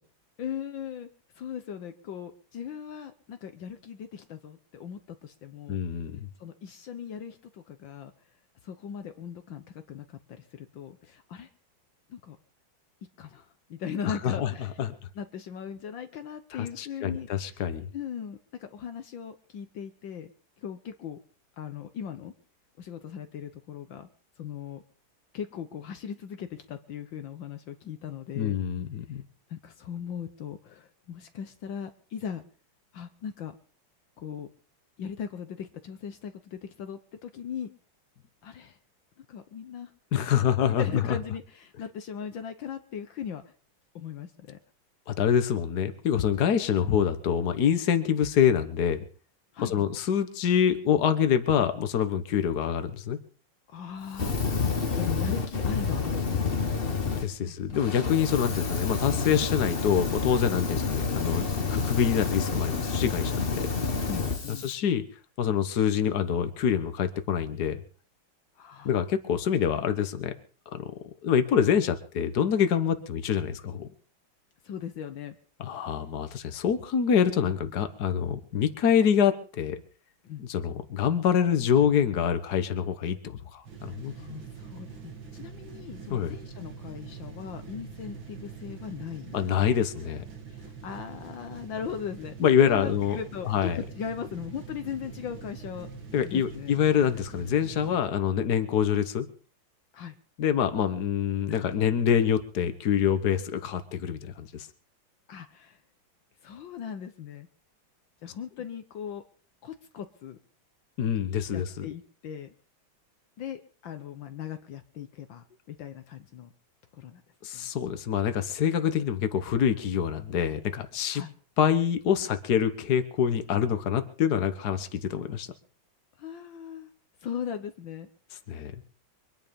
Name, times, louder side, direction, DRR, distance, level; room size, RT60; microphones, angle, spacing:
voice 1, 0.4-1.1 1.4-5.8 6.4-8.1 8.6-11.5 12.1-12.4 13.2-14.8 15.2-17.6 17.9-20.3 20.6-21.2 21.6-22.3 22.8-24.1 24.4-24.8 25.3-28.6 29.5-32.4 32.9-33.5 34.2-34.5 35.0-37.7 38.4-38.8 39.2-39.9 40.4-40.5 40.8-43.4 44.0-44.6 49.5-49.9 53.7-54.5 54.9-56.5 56.7-57.6 64.1-64.7 68.6-69.0 74.6-75.4 80.2-80.4 84.1-84.3 84.6-89.3 90.5-92.4 92.6-95.9 96.2-96.8 99.9-100.2 101.5-101.7 105.3-105.8 106.4-107.5 108.2-109.2 109.6-110.4 111.5-112.5 113.4-116.5 116.9-117.2 117.5-117.7 121.1-121.3 126.2-126.9 127.2-128.1, left 8 dB, 70° left, 8 dB, 1.8 m, -39 dB
voice 2, 5.7-6.3 14.1-14.5 14.8-14.9 16.5-17.9 28.4-29.2 40.1-41.0 45.1-49.0 49.6-53.2 57.0-63.7 64.5-65.0 65.4-67.8 68.9-70.3 70.7-70.9 71.2-73.9 75.6-79.8 80.4-84.4 86.1-86.4 89.3-90.2 92.4-93.2 93.5-93.8 96.1-99.3 100.4-104.7 111.0-111.9 117.4-121.2 121.6-125.5 128.5-128.7, left 8 dB, 55° left, 9 dB, 1.7 m, -26 dB
Fire, 54.1-57.3 57.7-64.7, left 4 dB, 30° left, 1.4 m, -29 dB
sound 1, 83.7-98.0, right 6 dB, 70° right, 3.0 m, -44 dB
24.0 x 10.0 x 5.3 m, 0.41 s
omnidirectional pair, 2.2 m